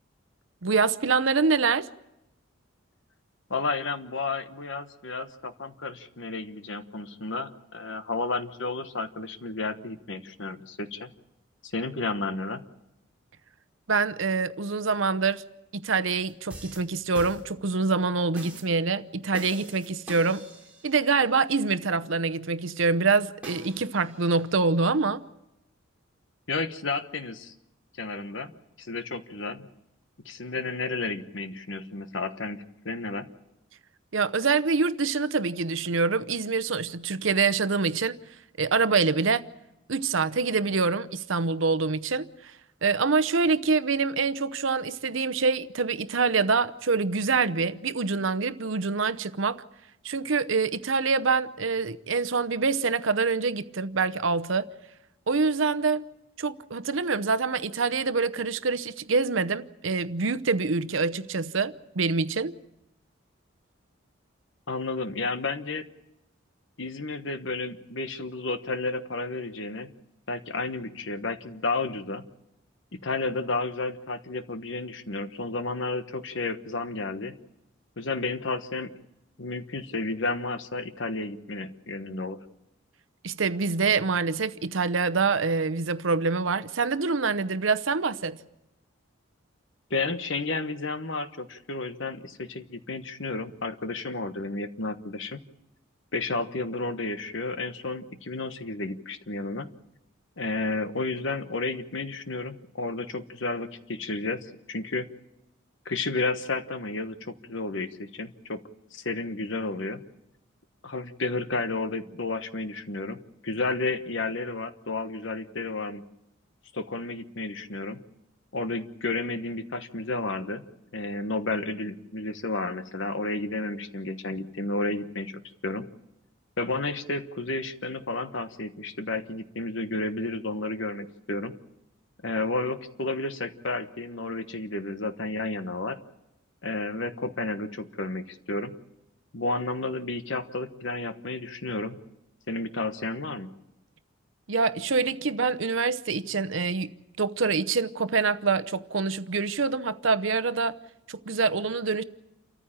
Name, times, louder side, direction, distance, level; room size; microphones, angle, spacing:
voice 1, 0.6-1.9 13.9-15.4 15.7-20.4 20.8-25.2 34.1-38.2 38.6-39.5 39.9-42.5 42.8-49.6 50.0-54.7 55.3-56.1 56.4-62.6 83.2-88.4 144.5-146.9 147.2-150.8 151.1-152.0, right 4 dB, 75° right, 0.8 m, -25 dB
voice 2, 3.5-11.1 11.6-12.6 26.5-27.5 28.0-28.5 28.8-29.7 30.2-33.3 64.7-65.8 66.8-69.9 70.3-72.2 72.9-77.4 78.0-78.9 79.4-82.4 89.9-95.4 96.1-99.7 100.4-105.1 105.8-108.6 108.9-110.0 110.8-116.0 116.7-118.0 118.5-120.6 120.9-125.8 126.6-131.5 132.2-136.0 136.6-138.7 139.3-142.0 142.5-143.5, left 3 dB, 70° left, 1.2 m, -32 dB
sound 1, 16.3-17.9 18.4-18.7 19.3-21.2 23.4-25.0, right 2 dB, 5° right, 3.5 m, -45 dB
28.0 x 14.0 x 8.9 m
head